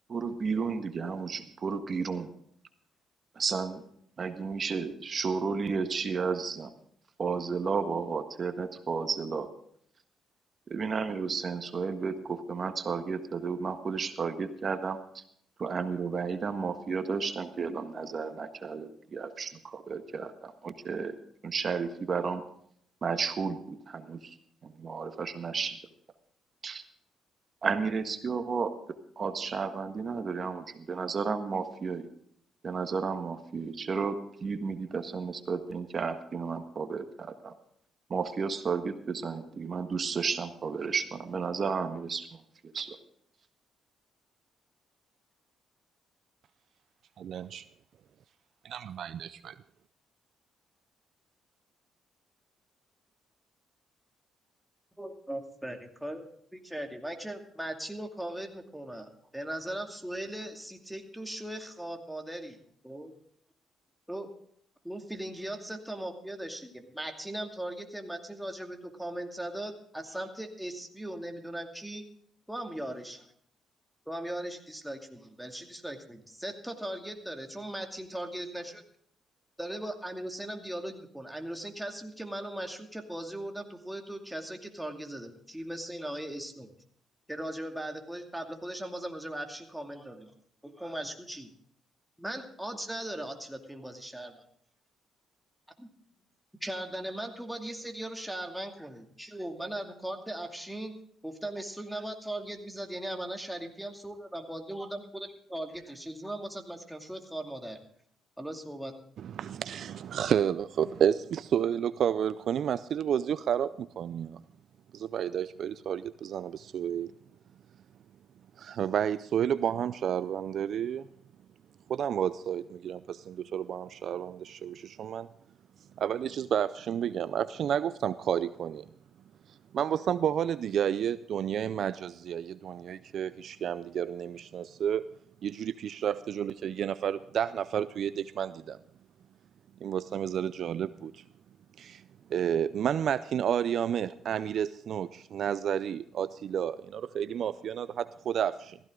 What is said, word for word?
برو بیرون دیگه همونجور برو بیرون. اصلا مگه میشه شورولی چی عزیزم؟ فاضلاب آقا، ترنت فاضلاب. ببین امیر حسین سهیل بهت گفت به من تارگت داده بود، من خودش تارگت کردم، تو امیر و وحیدم مافیا داشتم که اعلام نظر نکرده دیگه، افشون رو کاور کردم اوکی. چون شریفی برام مجهول بود، هنوز معارفش رو نشیده. امیر اسپی آقا آد شهروندی نداری همونجون، به نظرم مافیایی، به نظرم مافیایی. چرا گیر میدید اصلا نسبت به این که افکین من کاور کردم؟ مافیا تارگت بزنید دیگه، من دوست داشتم کاورش کنم. به نظرم امیر اسپی مافیاست. چالش میدم به وحید اکبری. آفرین کار کردی. من که متین رو کاور میکنم. به نظرم سوهل سیتک تو شو خار مادری. خب؟ تو اون فیلینگیات سه تا مافیا داشتی دیگه. متین هم تارگت متین راجع به تو کامنت نداد از سمت اسبی و نمیدونم کی، تو هم یارشی. تو هم یارش دیسلایک میدی. برای چی دیسلایک میدی؟ سه تا تارگت داره. چون متین تارگت نشد داره با امیر حسین هم دیالوگ میکنه. امیر حسین کسی بود که منو مشروع که بازی بردم تو خودت و کسایی که تارگت زده بود، چی مثل این آقای اسنوک که راجع به بعد خودش قبل خودش هم بازم راجع به افشین کامنت داده. خب تو مشکوک چی؟ من آج نداره آتیلا تو این بازی شهر کردن من. تو باید یه سریا رو شهروند کنی. کیو؟ من از کارت افشین گفتم استوک نباید تارگت میزد، یعنی عملا شریفی هم سر دادم بازی بردم خودش تارگتش. چجوری من واسط مشکل شوی خار مادر. حالا صحبت خیلی خب اسمی سوهیل رو کاور کنی مسیر بازی رو خراب میکنی. بذار وحید اکبری تارگت بزنه به سوهیل. وحید سوهیل رو با هم شهروند داری؟ خودم باید ساید میگیرم پس این دوتا رو با هم شهروند داشته باشی. چون من اول یه چیز به افشین بگم. افشین نگفتم کاری کنی، من واسم باحال دیگه، یه دنیای مجازیه، یه دنیایی که هیچ هم دیگه رو نمیشناسه، یه جوری پیش رفته جلو که یه نفر ده نفر توی یه دک من دیدم. این واسم یه ذره جالب بود. من متین آریامر، امیر اسنوک، نظری، آتیلا اینا رو خیلی مافیا ندارم، حتی خود افشین.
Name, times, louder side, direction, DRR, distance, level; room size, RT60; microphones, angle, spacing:
voice 1, 0.1-2.3 3.3-3.8 4.2-6.7 7.2-9.5 10.7-15.2 15.6-21.1 21.4-22.4 23.0-24.4 24.6-25.8 26.6-26.8 27.6-28.7 29.2-32.1 32.6-37.5 38.1-42.4 42.7-43.0, right 5 dB, 45° right, 8 dB, 1.5 m, -32 dB
voice 2, 47.2-47.6 48.6-49.5 109.2-114.4 114.9-117.1 118.6-121.1 121.9-125.3 126.0-128.9 129.5-135.0 135.4-138.8 139.8-141.2 141.8-142.0 142.3-148.8, right 9 dB, 65° right, 14 dB, 0.5 m, -31 dB
voice 3, 55.0-56.3 56.5-62.6 62.8-63.1 64.1-64.3 64.8-72.0 72.5-73.2 74.1-78.8 79.6-86.7 87.3-90.3 90.6-91.5 92.2-94.3 95.8-95.9 96.6-100.9 101.2-107.8 108.4-108.9, right 1 dB, 5° right, 3 dB, 2.5 m, -38 dB
16.0 x 15.0 x 3.8 m, 0.65 s
cardioid pair, 90°, 0 cm